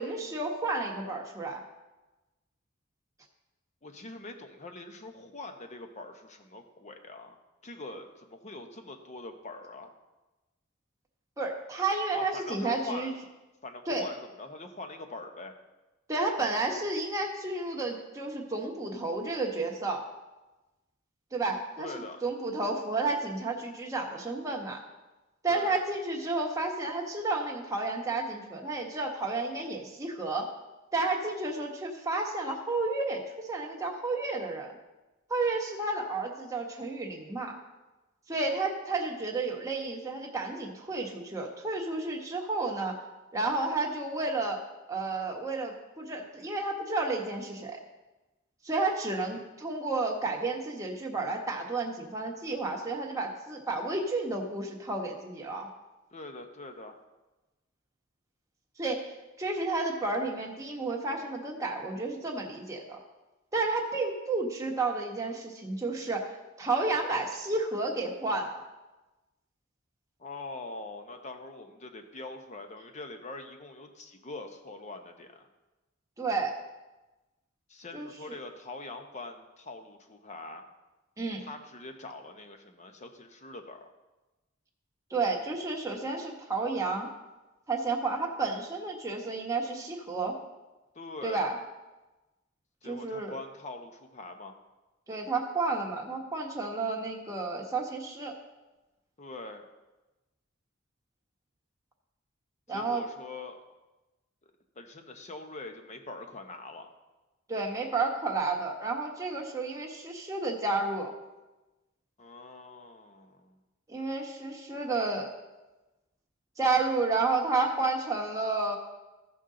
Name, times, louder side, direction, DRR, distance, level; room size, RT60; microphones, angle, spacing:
voice 1, 0.0-1.6 11.4-13.1 13.9-14.1 16.1-20.0 21.3-21.9 22.2-24.8 25.4-30.5 30.9-34.7 35.3-37.5 38.3-43.0 43.3-44.6 44.9-47.8 48.6-55.7 58.8-59.0 59.4-63.0 63.5-68.6 76.2-76.5 77.9-78.4 81.2-81.4 85.1-87.1 87.7-90.4 91.2-91.6 92.8-93.4 95.1-98.3 102.7-103.0 107.5-111.1 113.9-115.3 116.6-118.8, right 3 dB, 15° right, 0 dB, 1.3 m, -31 dB
voice 2, 3.8-7.4 7.6-9.9 12.1-13.1 13.6-15.5 21.8-22.2 25.5-25.8 49.3-49.4 56.1-57.0 70.2-75.5 77.7-80.7 81.4-83.9 90.9-91.5 92.8-94.5 99.2-99.7 102.7-103.6 104.8-107.0 112.2-113.5, left 2 dB, 35° left, 5 dB, 0.9 m, -43 dB
15.5 x 5.4 x 3.8 m, 1.1 s
head